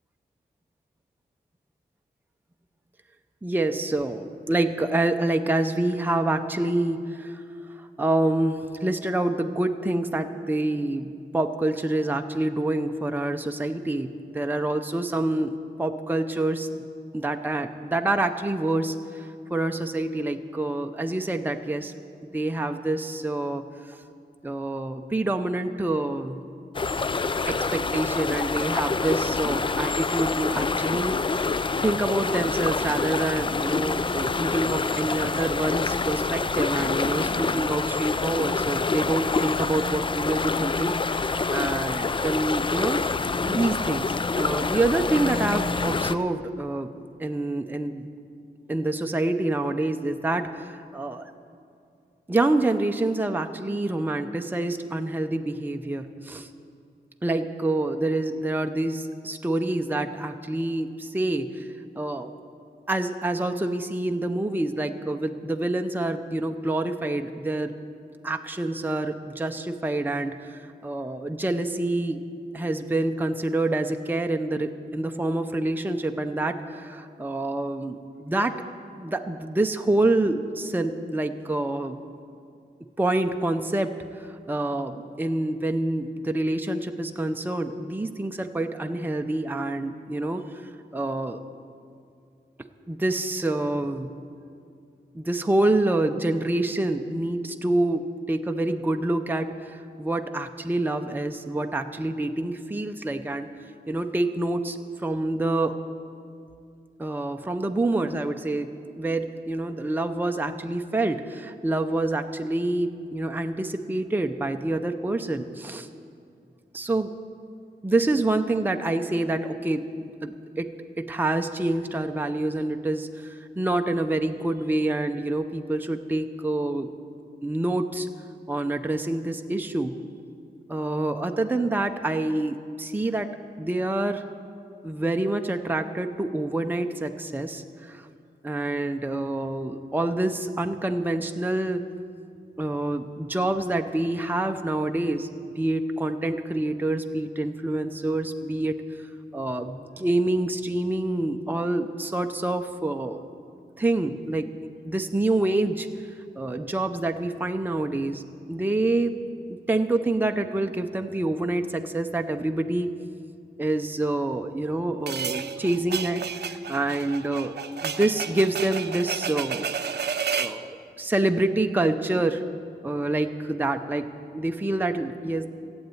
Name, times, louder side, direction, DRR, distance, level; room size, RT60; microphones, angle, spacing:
voice 1, 3.4-7.4 7.8-16.7 17.1-21.9 22.3-23.6 23.9-24.0 24.4-26.4 27.5-31.5 31.8-43.0 43.4-46.9 47.2-48.1 48.7-51.3 52.3-56.5 57.2-61.7 62.0-62.3 62.9-67.7 68.2-72.2 72.5-78.5 78.9-82.0 83.0-90.4 90.9-91.4 92.9-94.1 95.1-103.5 103.9-105.8 107.0-115.9 116.7-117.1 117.8-127.2 127.4-128.1 128.5-130.0 130.7-133.3 133.6-134.3 134.8-138.1 138.4-141.9 142.6-145.3 145.6-148.8 149.3-153.2 153.8-154.5 154.8-155.9 156.4-158.2 158.5-159.2 159.5-163.0 163.6-167.5 167.8-169.7 170.4-172.4 172.8-174.1 174.3-175.5, right 2 dB, 10° right, 5 dB, 0.6 m, -27 dB
sound 1, 26.7-46.1, left 4 dB, 30° left, 0.4 m, -26 dB
sound 2, 165.1-170.6, right 7 dB, 70° right, 0.6 m, -31 dB
15.0 x 8.1 x 9.1 m, 2.4 s
wide cardioid pair, 105°, 18 cm